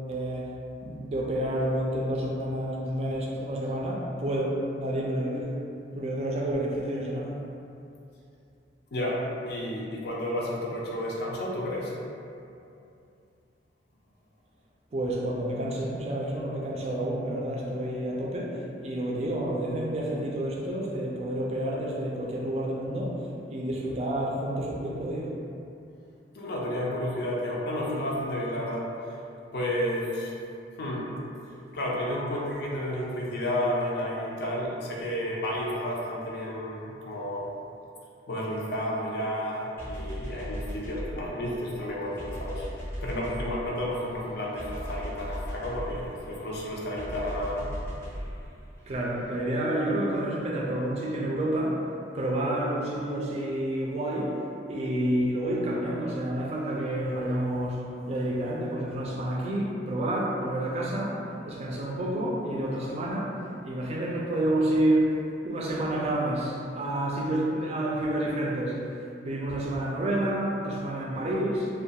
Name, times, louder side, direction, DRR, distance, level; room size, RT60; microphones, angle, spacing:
voice 1, 0.1-0.5 0.8-5.5 5.9-7.4 14.9-18.5 18.8-23.1 23.5-25.3 34.4-34.5 48.9-51.8 52.1-54.3 54.7-63.4 63.6-65.1 65.4-68.8 69.2-71.7, right 1 dB, 35° right, -3 dB, 0.3 m, -29 dB
voice 2, 8.9-11.9 26.3-28.8 29.5-30.4 30.8-31.2 31.7-37.5 38.3-42.6 43.0-47.7, left 1 dB, 60° left, -4 dB, 0.4 m, -31 dB
sound 1, 39.8-49.3, equal, 15° left, 0.6 m, -39 dB
2.3 x 2.2 x 2.7 m, 2.6 s
head